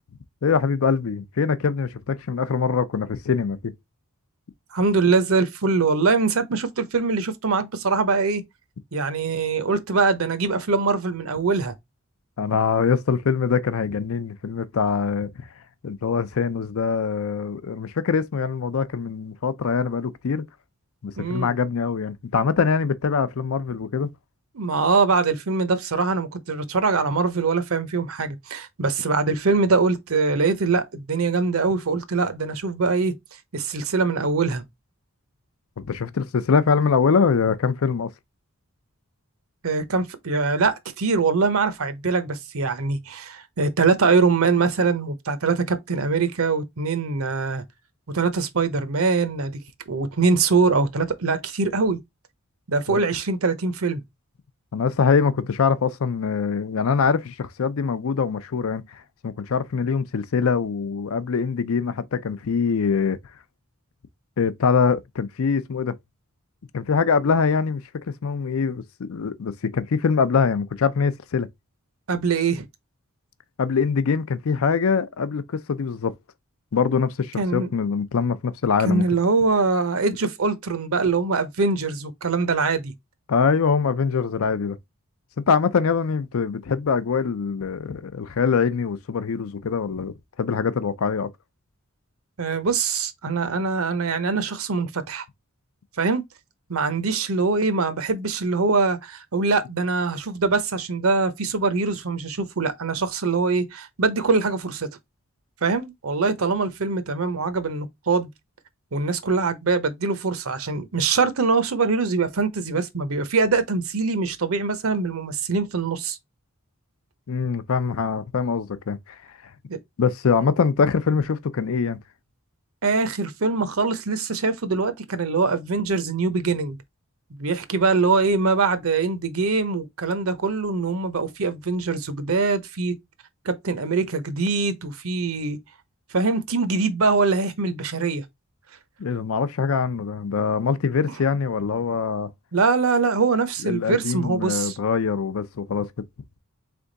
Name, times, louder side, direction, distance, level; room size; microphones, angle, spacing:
voice 1, 0.4-3.7 12.4-15.3 15.8-20.4 21.0-24.1 35.8-38.1 52.9-53.0 54.7-63.2 64.4-65.9 66.7-67.8 68.2-71.5 73.6-76.1 76.7-79.0 83.3-84.8 85.4-91.3 117.3-119.0 120.0-122.0 139.0-142.3 143.6-145.9, left 5 dB, 70° left, 0.5 m, -23 dB
voice 2, 4.7-8.4 8.9-11.7 21.2-21.5 24.5-33.1 33.5-34.6 39.6-47.6 48.1-49.6 49.9-52.0 52.7-54.0 72.1-72.7 77.4-77.7 78.8-82.9 92.4-95.2 96.0-96.2 96.7-104.9 105.6-108.3 108.9-116.2 119.7-119.8 122.8-126.8 127.4-132.9 133.4-135.6 136.1-138.2 142.5-144.8, right 4 dB, 75° right, 0.8 m, -23 dB
3.6 x 3.5 x 3.9 m
head